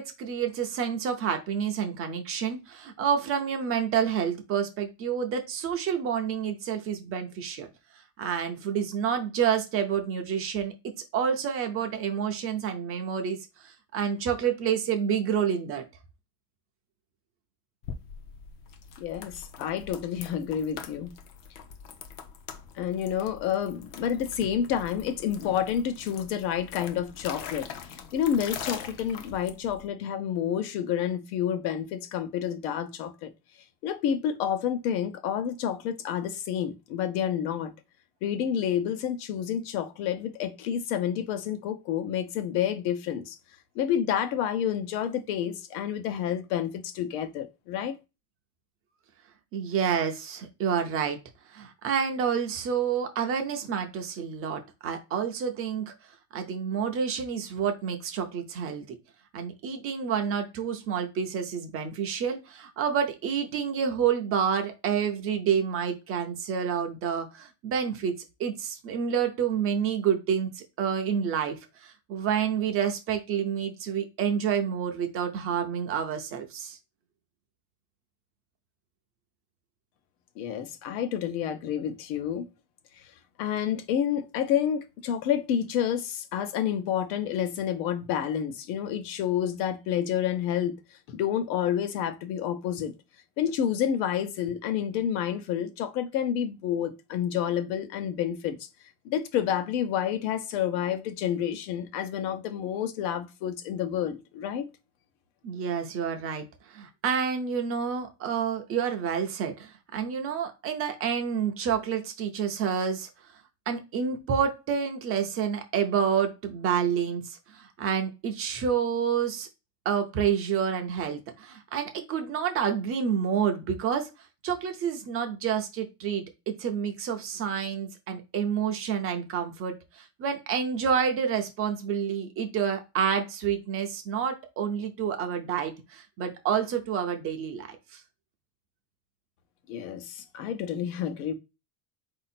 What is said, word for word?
It creates a sense of happiness and connection. Uh, from a mental health perspective, that social bonding itself is beneficial. And food is not just about nutrition, it's also about emotions and memories, and chocolate plays a big role in that. Yes, I totally agree with you. And you know, uh, but at the same time, it's important to choose the right kind of chocolate. You know, milk chocolate and white chocolate have more sugar and fewer benefits compared to the dark chocolate. You know, people often think all the chocolates are the same, but they are not. Reading labels and choosing chocolate with at least seventy percent cocoa makes a big difference. Maybe that's why you enjoy the taste and with the health benefits together, right? Yes, you are right. And also awareness matters a lot. I also think I think moderation is what makes chocolates healthy. And eating one or two small pieces is beneficial, uh, but eating a whole bar every day might cancel out the benefits. It's similar to many good things uh, in life. When we respect limits, we enjoy more without harming ourselves. Yes, I totally agree with you. And in I think chocolate teaches us an important lesson about balance. You know, it shows that pleasure and health don't always have to be opposite. When chosen wisely and intent mindful, chocolate can be both enjoyable and benefits. That's probably why it has survived a generation as one of the most loved foods in the world, right? Yes, you are right. And you know, uh, you are well said. And you know, in the end, chocolates teaches us an important lesson about balance, and it shows uh, pressure and health. And I could not agree more because chocolates is not just a treat, it's a mix of science and emotion and comfort. When enjoyed responsibly, it uh, adds sweetness not only to our diet but also to our daily life. Yes, I totally agree.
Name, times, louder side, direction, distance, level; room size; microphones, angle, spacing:
voice 1, 0.0-7.7 8.2-10.7 11.1-15.8 49.5-51.2 51.5-55.9 56.3-59.0 59.3-76.8 105.4-113.1 113.7-119.5 119.9-124.1 124.4-138.0, right 7 dB, 30° right, 0.4 m, -29 dB
sound 1, 17.8-29.9, left 7 dB, 45° left, 0.6 m, -43 dB
voice 2, 19.0-21.1 22.7-33.3 33.8-37.7 38.2-43.4 43.7-47.9 80.4-82.5 83.4-90.8 91.1-92.9 93.4-98.7 99.0-104.6 139.7-141.3, left 9 dB, 80° left, 0.9 m, -29 dB
4.3 x 2.8 x 4.1 m
cardioid pair, 170°, 49 cm